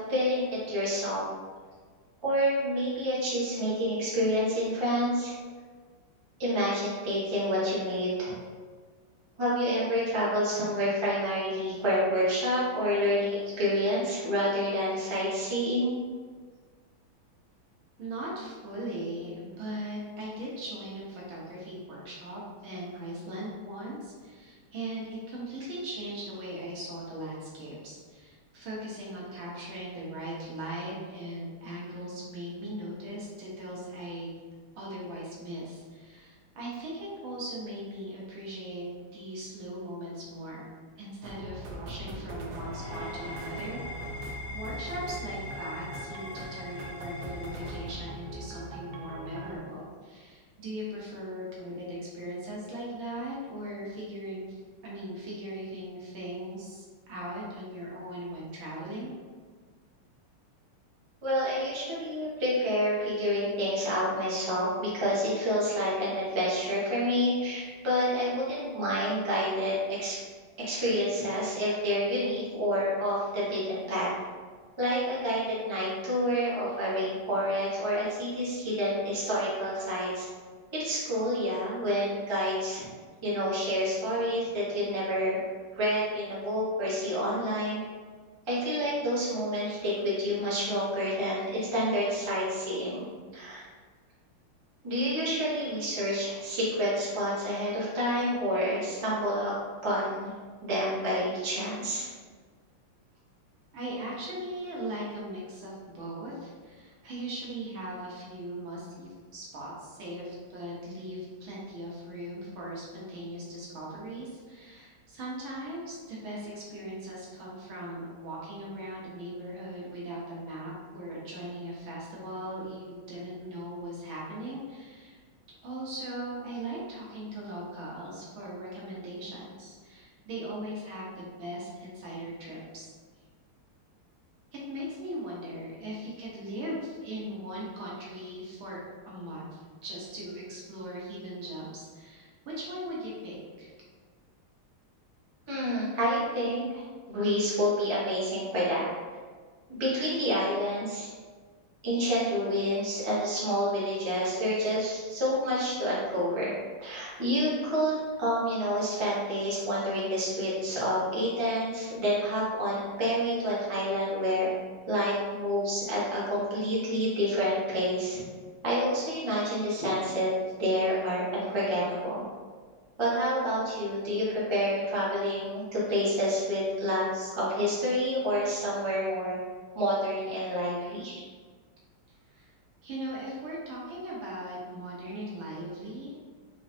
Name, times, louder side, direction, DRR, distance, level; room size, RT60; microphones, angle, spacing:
voice 1, 0.1-1.2 2.2-5.3 6.4-8.4 9.4-16.0 61.2-70.2 70.6-74.1 74.8-80.3 80.7-82.9 83.2-85.4 85.7-87.8 88.5-93.1 93.3-93.6 94.8-99.5 99.8-100.3 100.6-102.1 145.5-146.8 147.1-148.9 149.7-151.1 151.8-156.5 156.8-164.5 164.9-168.2 168.6-170.3 170.6-172.2 173.0-179.4 179.7-181.1, equal, 20° right, -8 dB, 0.9 m, -28 dB
voice 2, 18.0-34.3 34.8-38.8 39.1-40.7 41.0-43.8 44.5-59.1 103.7-125.2 125.6-132.9 134.5-143.7 182.1-182.5 182.8-186.2, right 1 dB, 70° right, -5 dB, 1.9 m, -39 dB
sound 1, 41.2-49.6, right 1 dB, 85° right, 1.7 m, -40 dB
sound 2, 42.1-48.5, left 3 dB, 75° left, 1.2 m, -44 dB
4.5 x 4.2 x 2.7 m, 1.5 s
omnidirectional pair, 2.3 m